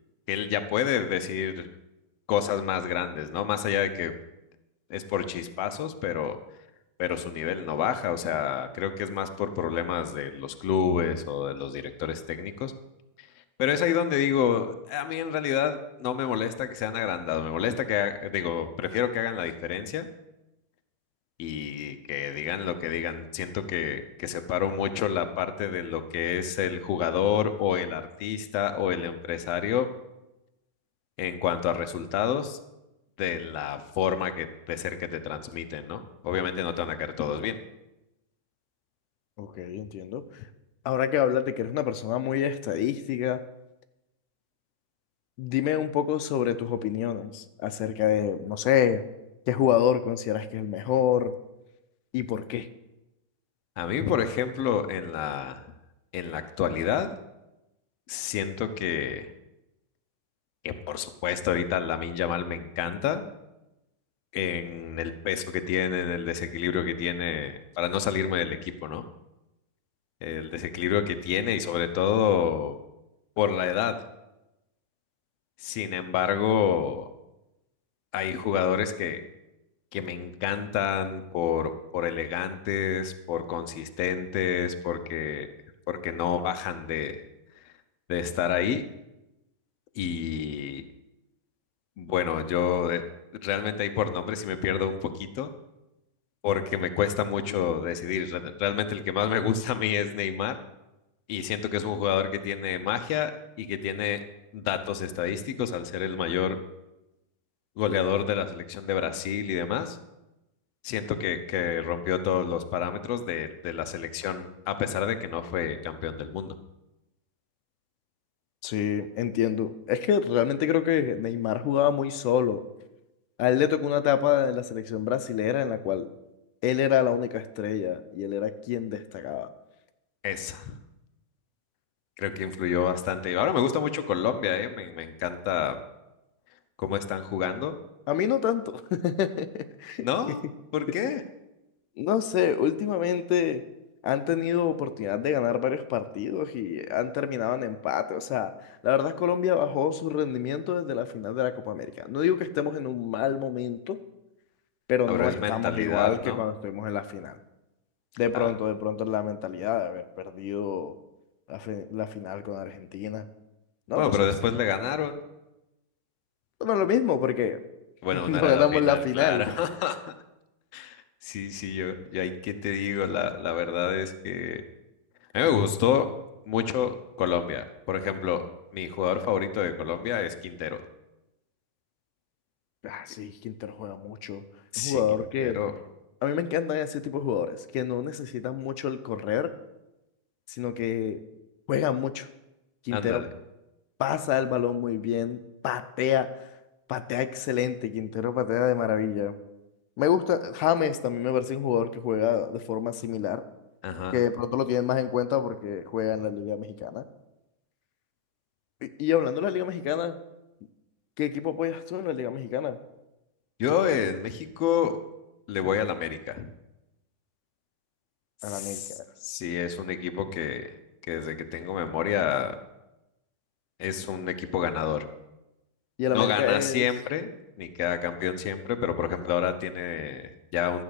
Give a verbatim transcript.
Él ya puede decir cosas más grandes, ¿no? Más allá de que es por chispazos, pero, pero su nivel no baja. O sea, creo que es más por problemas de los clubes o de los directores técnicos. Pero es ahí donde digo, a mí en realidad no me molesta que sean agrandados, me molesta que, ha- digo, prefiero que hagan la diferencia y que digan lo que digan. Siento que, que separo mucho la parte de lo que es el jugador o el artista o el empresario en cuanto a resultados de la forma que, de ser que te transmiten, ¿no? Obviamente no te van a caer todos bien. Ok, entiendo. Ahora que hablas de que eres una persona muy estadística, dime un poco sobre tus opiniones acerca de, no sé, qué jugador consideras que es el mejor y por qué. A mí, por ejemplo, en la, en la actualidad, siento que, que por supuesto ahorita Lamine Yamal me encanta en el peso que tiene, en el desequilibrio que tiene, para no salirme del equipo, ¿no? El desequilibrio que tiene y sobre todo por la edad. Sin embargo, hay jugadores que, que me encantan por, por elegantes, por consistentes, porque, porque no bajan de, de estar ahí. Y bueno, yo eh, realmente ahí por nombre sí me pierdo un poquito, porque me cuesta mucho decidir. Re- Realmente el que más me gusta a mí es Neymar y siento que es un jugador que tiene magia y que tiene datos estadísticos al ser el mayor goleador de la selección de Brasil y demás. Siento que, que rompió todos los parámetros de, de la selección a pesar de que no fue campeón del mundo. Sí, entiendo. Es que realmente creo que Neymar jugaba muy solo. A él le tocó una etapa en la selección brasilera en la cual él era la única estrella y él era quien destacaba. Esa. Creo que influyó bastante. Y ahora me gusta mucho Colombia, ¿eh? Me, me encanta cómo están jugando. A mí no tanto. ¿No? ¿Por qué? No sé, últimamente han tenido oportunidad de ganar varios partidos y han terminado en empate. O sea, la verdad Colombia bajó su rendimiento desde la final de la Copa América. No digo que estemos en un mal momento, pero Ahora no es estamos igual mentalidad, que cuando ¿no? estuvimos en la final. De pronto, Ah, de pronto la mentalidad de haber perdido la, fi- la final con Argentina. No, bueno, no pero sé, después le sí. ganaron. Bueno, lo mismo, porque Bueno, una no era la ganamos la final, claro. final. Sí, sí, yo, yo ahí qué te digo, la, la verdad es que a mí me gustó mucho Colombia. Por ejemplo, mi jugador favorito de Colombia es Quintero. Ah, sí, Quintero juega mucho. Es un Sí, jugador que Quintero. a mí me encantan ese tipo de jugadores, que no necesitan mucho el correr, sino que juegan mucho. Ándale. Quintero pasa el balón muy bien, patea, patea excelente, Quintero patea de maravilla. Me gusta, James también me parece un jugador que juega de forma similar, que de Ajá. pronto lo tienen más en cuenta porque juega en la Liga Mexicana. Y, y hablando de la Liga Mexicana, ¿qué equipo apoyas tú en la Liga Mexicana? Yo en México le voy al América. A la América. Sí, es un equipo que, que desde que tengo memoria es un equipo ganador. Y el No América gana es... siempre, ni queda campeón siempre, pero por ejemplo ahora tiene ya un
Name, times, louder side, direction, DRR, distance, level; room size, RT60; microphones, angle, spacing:
voice 1, 0.3-1.7 2.3-4.1 4.9-6.4 7.0-12.7 13.6-20.1 21.4-29.9 31.2-32.6 33.2-37.6 53.8-55.6 56.1-57.1 58.1-59.3 60.6-63.3 64.3-69.0 70.2-72.8 73.4-74.0 75.6-77.1 78.1-79.2 79.9-85.5 85.9-87.2 88.1-88.8 90.0-90.8 92.0-93.0 93.4-95.5 96.4-100.5 101.3-103.3 103.6-104.2 104.5-106.6 107.8-110.0 110.8-116.6 130.2-130.8 132.2-135.8 136.8-137.7 140.0-140.4 140.7-141.2 155.1-156.4 158.3-158.5 164.0-165.2 168.0-170.1 170.7-174.6 175.3-176.1 176.5-178.4 178.7-180.8 184.7-185.0 185.4-185.7 192.9-193.3 203.8-204.2 213.6-215.0 215.5-216.5 218.5-218.9 219.2-220.7 221.1-222.5 223.8-225.1 226.1-227.3 227.6-230.8, left 9 dB, 70° left, 8 dB, 1.5 m, -28 dB
voice 2, 39.4-40.4 40.9-43.4 45.4-49.0 49.5-51.3 52.1-52.7 118.6-122.6 123.4-126.1 126.6-129.5 138.1-140.1 142.0-143.6 144.0-154.0 154.9-157.4 158.2-160.9 161.5-163.3 163.9-164.3 166.6-167.6 168.3-169.4 182.8-184.4 184.8-185.6 186.2-189.5 190.5-191.2 191.7-192.3 192.9-193.2 194.0-196.3 196.9-199.3 200.0-203.4 204.1-207.1 208.8-210.2 211.2-212.8 218.4-219.0 226.0-226.9, left 10 dB, 85° left, 11 dB, 2.2 m, -27 dB
12.5 x 8.0 x 6.5 m, 0.95 s
omnidirectional pair, 3.6 m